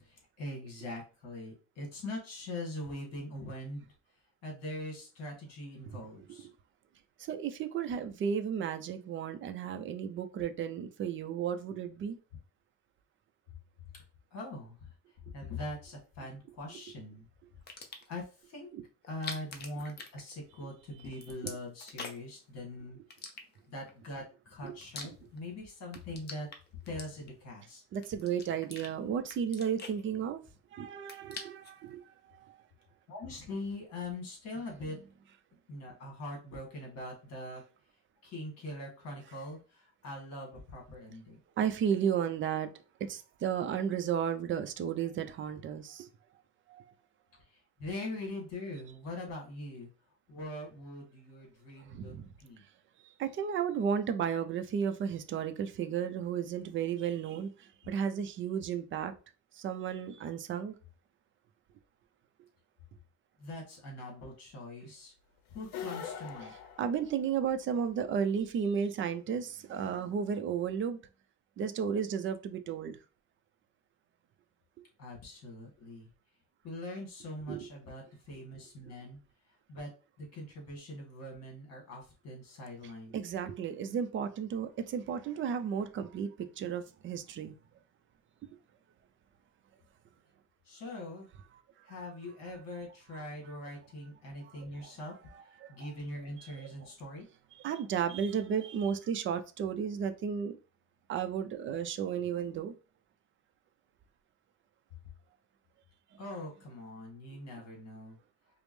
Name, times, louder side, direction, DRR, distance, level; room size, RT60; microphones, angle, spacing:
voice 1, 0.0-3.9 4.4-6.5 14.3-14.9 15.3-17.3 18.1-18.7 19.1-23.0 23.7-26.5 26.9-27.8 33.1-35.0 35.7-37.6 38.2-41.4 47.5-49.9 50.3-52.1 52.4-52.6 63.4-65.1 65.5-66.5 75.0-76.1 76.6-79.2 79.7-79.9 80.2-83.2 90.7-91.3 91.8-95.2 95.7-97.2 106.2-108.2, left 1 dB, 50° left, 0 dB, 1.8 m, -42 dB
voice 2, 7.2-12.2 18.7-18.8 24.6-24.7 27.9-30.4 30.7-32.1 32.4-32.6 41.6-42.7 43.0-46.1 46.7-46.8 51.9-52.3 53.2-59.1 59.5-60.7 64.8-64.9 66.8-71.0 71.6-73.0 77.5-77.7 83.1-87.5 94.5-94.9 95.3-95.9 96.4-96.7 97.6-100.6 101.1-102.7, right 7 dB, 40° right, 10 dB, 0.4 m, -33 dB
sound 1, 17.5-18.2 19.0-20.7 21.0-22.4 23.1-23.9 24.4-25.5 25.8-27.5 28.0-28.9 29.3-30.6 30.9-31.8, left 4 dB, 30° left, 0.6 m, -45 dB
sound 2, 65.6-67.6, left 8 dB, 90° left, 0.7 m, -43 dB
5.1 x 2.0 x 3.1 m, 0.34 s
cardioid pair, 165°, 33 cm